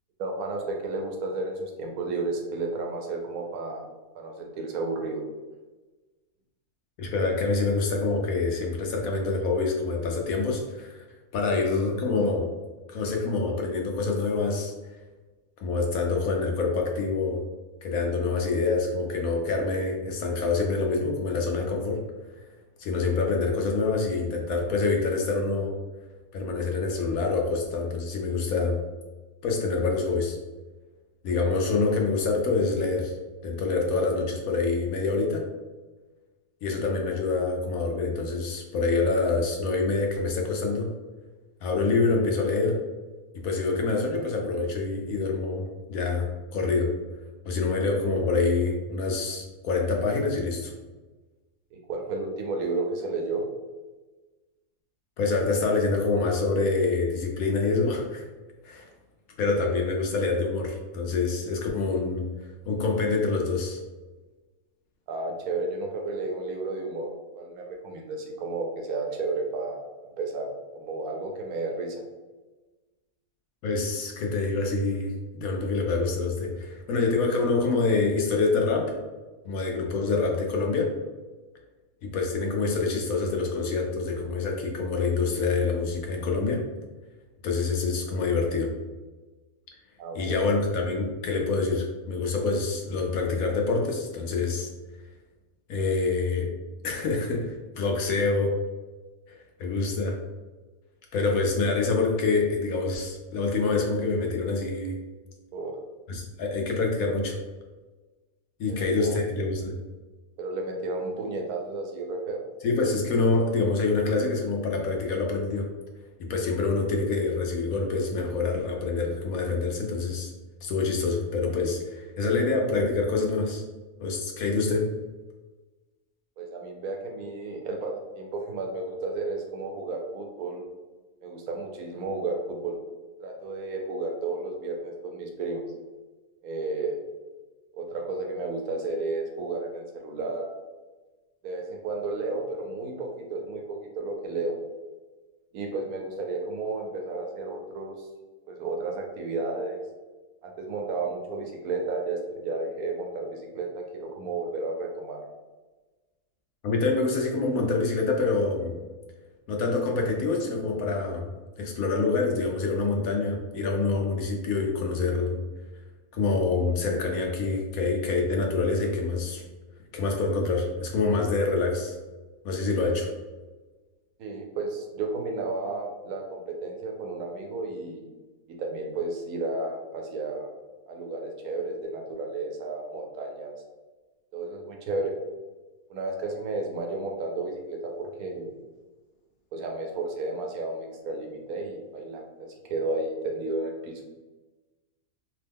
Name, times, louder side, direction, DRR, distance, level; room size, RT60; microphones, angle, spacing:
voice 1, 0.2-3.9 4.1-5.2 51.7-53.4 65.1-67.1 67.3-72.0 90.0-90.4 105.5-105.8 108.7-109.2 110.4-112.4 126.4-130.6 131.2-132.8 133.2-135.6 136.4-137.0 137.7-140.5 141.4-144.5 145.5-148.1 148.5-149.8 150.4-155.2 174.2-178.1 178.6-180.5 180.9-183.5 184.3-185.1 185.9-188.5 189.5-194.0, right 3 dB, 75° right, 1 dB, 1.0 m, -32 dB
voice 2, 7.0-11.0 11.3-12.4 12.9-14.7 15.6-17.4 17.8-22.0 22.8-25.7 26.3-28.8 29.4-30.4 31.2-33.1 33.4-35.4 36.6-40.9 41.6-42.8 43.3-46.9 47.4-50.7 55.2-58.3 58.6-58.9 59.4-62.2 62.7-63.8 73.6-78.9 79.4-80.9 82.0-86.6 87.4-88.7 90.1-94.7 95.7-96.5 96.8-98.5 99.3-100.2 101.1-105.0 106.1-107.4 108.6-109.8 112.6-115.7 116.2-120.3 120.6-123.6 124.0-124.9 156.6-158.8 159.5-161.2 161.6-165.4 166.1-169.4 169.9-172.0 172.4-173.1, left 3 dB, 70° left, 1 dB, 1.0 m, -26 dB
3.0 x 2.1 x 3.3 m, 1.2 s
omnidirectional pair, 1.6 m